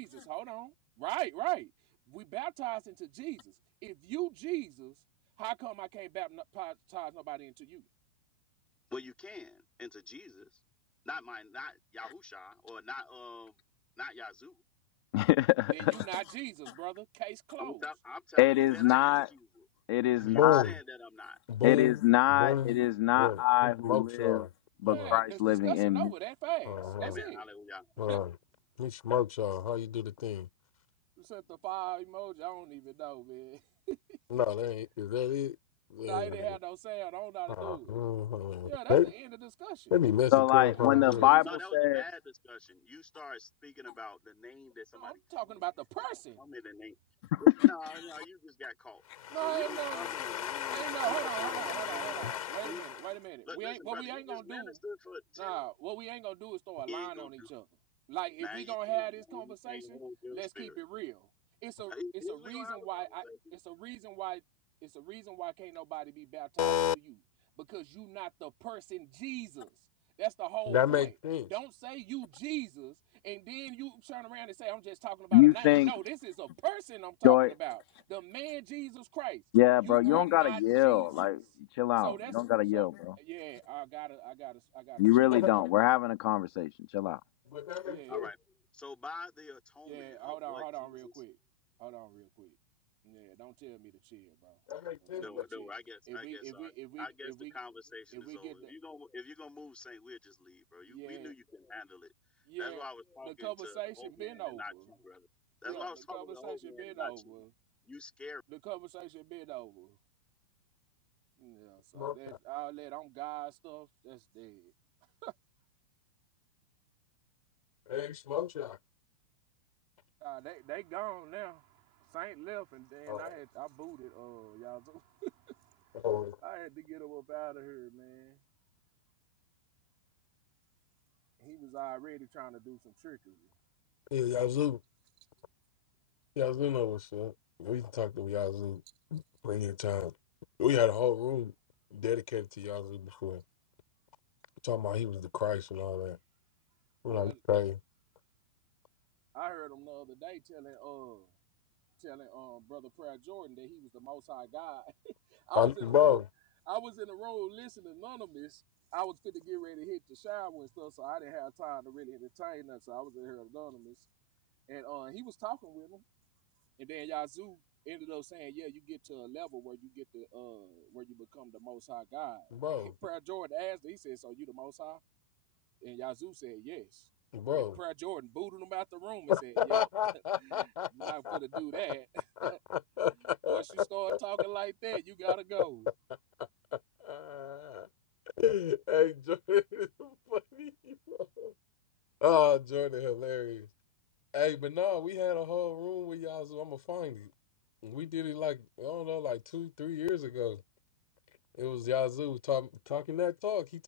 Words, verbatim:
Jesus. Hold on. Right, right. We baptized into Jesus. If you Jesus, how come I can't baptize nobody into you? Well, you can into Jesus, not my, not Yahusha or not um, not Yazoo. Then you not Jesus, brother. Case closed. I'm I'm it is not. It is not. That I'm not. Boom, it is not. Boom, it is not boom, I who boom, live, but yeah, Christ living in me. That fast. Uh, That's it. Uh, me smoke y'all. How you do the thing? You set the fire emoji. I don't even know, man. No, that ain't. Is that it? No, he didn't have no sound. I don't know how to do it. Uh, yeah, that's they, the end of discussion. So, like, when the Bible no, that was says... a bad discussion. You start speaking about the name that somebody... I'm talking about the person. I'm in the name. no, no, you just got caught. No, ain't no... Ain't no, hold on, hold on, hold on, hold on. Wait a minute, wait a minute. Look, we ain't, what we ain't gonna do... Nah, what we ain't gonna do is throw a line on each other. Like, if we gonna have this conversation, let's keep it real. It's a, it's a reason why... I, it's a reason why... It's a reason why can't nobody be baptized to you. Because you not the person Jesus. That's the whole that point. Makes sense. Don't say you Jesus, and then you turn around and say, I'm just talking about you a name. No, this is a person I'm talking Joy. about. The man Jesus Christ. Yeah, bro. You, you don't gotta yell. Jesus. Like, chill out. So you don't gotta yell, bro. Yeah, I gotta, I gotta, I gotta. You really don't. We're having a conversation. Chill out. Yeah. All right. So by the atonement. Yeah, hold on, hold on real quick. Hold on real quick. Yeah, don't tell me to chill, bro. No, no, I guess, if I we, guess, if we, if we, I guess if the we, conversation is over. The, if you gonna, if you gonna move, Saint, we'll just leave, bro. You, yeah. We knew you couldn't handle it. Yeah, that's why I was talking the conversation to been over. Not you, brother. That's yeah, why I was talking to the conversation been over. You scared. The conversation been over. Yeah, so okay. That's all that on God stuff. That's dead. Hey, smoke shot. Uh, they they gone now. Saint left and then oh. I had I booted uh y'all. oh. I had to get him up out of here, man. He was already trying to do some trickery. Yeah, Yazoo. Yazoo know what's up. We talked to Yazoo plenty of time. We had a whole room dedicated to Yazoo before. Talking about he was the Christ and all that. We're like, okay. I heard him the other day telling uh telling um Brother Prayer Jordan that he was the Most High God. I, was in room, I was in the room listening anonymous. I was fit to get ready to hit the shower and stuff, so I didn't have time to really entertain that. So I was in here anonymous, and uh, he was talking with him, and then Yazoo ended up saying, "Yeah, you get to a level where you get to uh where you become the Most High God." Bro, Prayer Jordan asked, he said, "So you the Most High?" And Yazoo said, "Yes." Bro, Prayer Jordan booted him out the room and said, "Yeah, you're not gonna do that." Once you start talking like that, you gotta go. Hey, Jordan is funny. Oh, Jordan, hilarious. Hey, but no, we had a whole room with y'all, so I'm gonna find it. We did it like, I don't know, like two, three years ago. It was Yazoo talk, talking that talk. He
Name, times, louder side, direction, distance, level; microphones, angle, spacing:
voice 1, 0.0-1.7 2.1-3.5 3.8-5.0 5.4-7.9 15.7-17.8 24.8-27.4 28.1-28.2 31.2-33.6 33.9-34.2 36.0-37.9 38.6-39.9 40.7-41.6 44.9-46.5 49.3-50.1 50.7-54.7 55.4-57.7 58.1-60.0 60.3-61.3 61.6-63.2 63.5-64.4 64.8-67.2 67.6-69.7 70.2-71.1 71.5-73.0 73.2-77.8 78.1-79.4 79.8-81.3 82.0-82.3 82.7-82.9 83.2-85.0 85.5-85.6 87.9-88.2 89.9-91.4 91.8-92.5 93.0-94.6 95.0-95.7 96.1-97.5 98.1-98.7 100.9-101.3 102.5-102.9 103.3-104.8 105.7-107.5 108.5-109.9 111.4-114.7 115.2-115.3 120.2-126.0 126.4-128.4 131.4-133.5 147.0-147.4 149.3-151.3 152.0-156.2 156.7-158.6 158.9-163.9 164.7-166.0 166.8-175.0 175.8-177.1 177.5-179.9 180.4-180.7 180.9-182.6 183.5-185.9, right 21 dB, 30° right, 4.4 m, -41 dB
voice 2, 8.9-10.6 11.1-13.6 14.0-14.6 17.6-19.7 20.2-21.4 27.0-27.9 41.4-45.6 46.4-47.0 47.4-49.0 49.4-52.3 52.6-52.8 53.5-55.6 56.9-57.5 58.4-59.0 59.3-60.8 61.9-63.4 87.7-88.4 88.7-91.2 95.1-102.1 102.6-105.3 105.6-107.1 107.9-108.4, left 3 dB, 5° left, 4.0 m, -46 dB
voice 3, 15.1-16.1 18.4-19.3 19.9-20.6 21.6-24.4 24.8-26.1 40.3-41.5 41.7-42.0 47.3-47.4 75.3-75.9 77.2-77.5 79.5-81.4 81.8-83.1 85.0-87.2, left 18 dB, 45° left, 1.9 m, -25 dB
voice 4, 20.2-20.7 21.5-22.0 22.3-22.8 23.2-24.5 24.9-25.2 26.7-27.2 28.0-28.3 28.8-30.5 34.3-35.6 35.9-36.4 37.6-39.1 39.9-41.3 49.2-52.9 66.6-67.0 70.7-71.5 85.3-85.5 87.5-88.3 94.7-95.2 111.9-112.2 117.9-118.8 123.1-123.3 125.9-126.4 134.1-134.8 136.4-137.3 137.6-138.8 139.1-140.1 140.6-141.5 141.9-143.4 144.6-146.2 147.0-147.8 155.6-156.3 172.5-172.9 177.3-177.8 179.3-181.4 182.4-183.6 184.1-184.2 186.7-187.9 188.4-191.5 192.2-193.7 194.3-197.3 197.8-200.6 201.6-203.8, left 10 dB, 85° left, 4.1 m, -31 dB
supercardioid pair, 170°, 18 cm